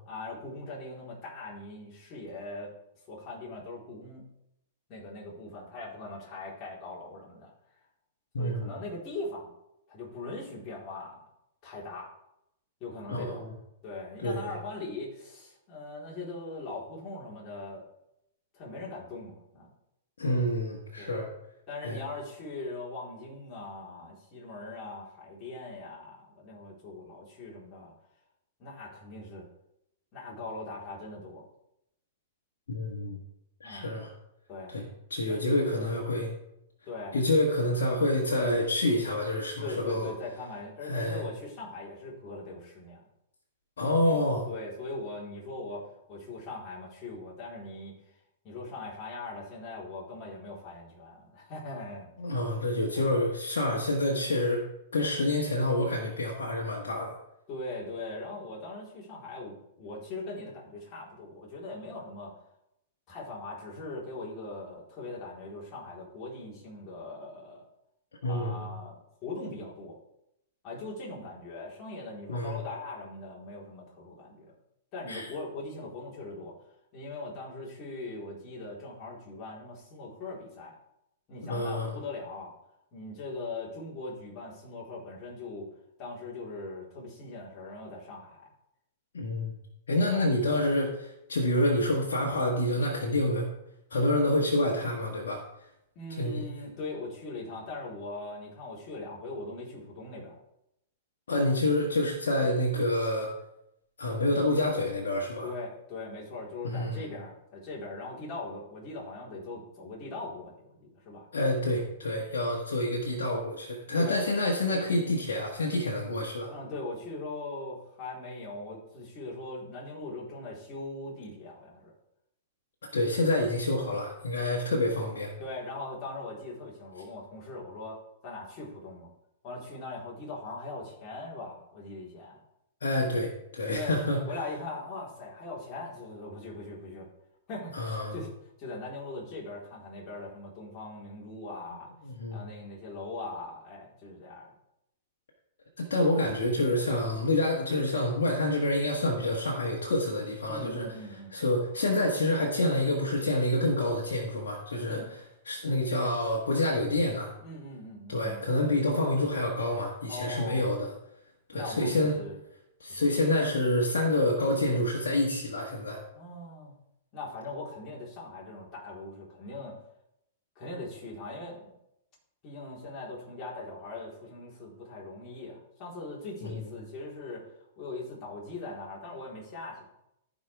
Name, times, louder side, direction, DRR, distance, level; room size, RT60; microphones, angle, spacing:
voice 1, 0.1-2.7 3.1-4.2 4.9-7.5 8.4-9.5 9.9-11.2 11.6-12.1 12.8-13.5 13.8-17.8 18.5-19.7 21.0-21.2 21.7-27.9 28.6-29.4 30.1-31.5 33.6-33.9 34.5-34.7 35.3-35.5 36.9-37.2 39.6-43.1 44.0-48.2 48.4-52.1 52.8-53.2 57.5-62.3 63.1-67.6 68.2-69.0 69.2-70.0 70.6-74.5 74.9-76.6 76.9-80.7 81.3-82.6 82.9-85.7 86.0-88.4 90.0-90.3 96.0-100.4 105.4-111.3 114.0-114.2 116.5-121.9 125.4-129.1 129.4-132.4 133.7-134.0 134.3-137.1 137.5-138.3 138.6-141.9 142.3-144.5 150.5-151.4 154.8-155.1 157.4-158.5 160.1-160.7 161.5-162.4 162.9-163.1 166.1-166.8 167.1-169.8 170.6-171.7 172.4-179.9, left 2 dB, 35° left, -5 dB, 4.1 m, -40 dB
voice 2, 8.3-8.7 13.1-13.5 14.2-14.5 20.2-21.3 21.8-22.0 32.7-33.2 33.6-34.1 34.7-34.8 35.1-36.3 37.1-40.1 40.8-41.3 43.8-44.5 52.2-54.6 54.9-57.1 68.2-68.7 72.3-72.6 75.1-75.3 81.5-81.9 89.1-89.5 89.9-93.5 93.9-95.4 96.2-96.4 101.3-103.3 104.0-105.5 106.6-107.1 111.3-116.5 122.9-125.3 132.8-134.2 137.7-138.1 142.0-142.5 145.8-150.9 151.3-155.0 155.5-157.3 158.1-160.9 161.5-162.2 162.8-166.0 176.4-176.6, left 1 dB, 80° left, -2 dB, 1.5 m, -27 dB
15.0 x 5.3 x 3.5 m, 0.82 s
hypercardioid pair, 115°, 0 cm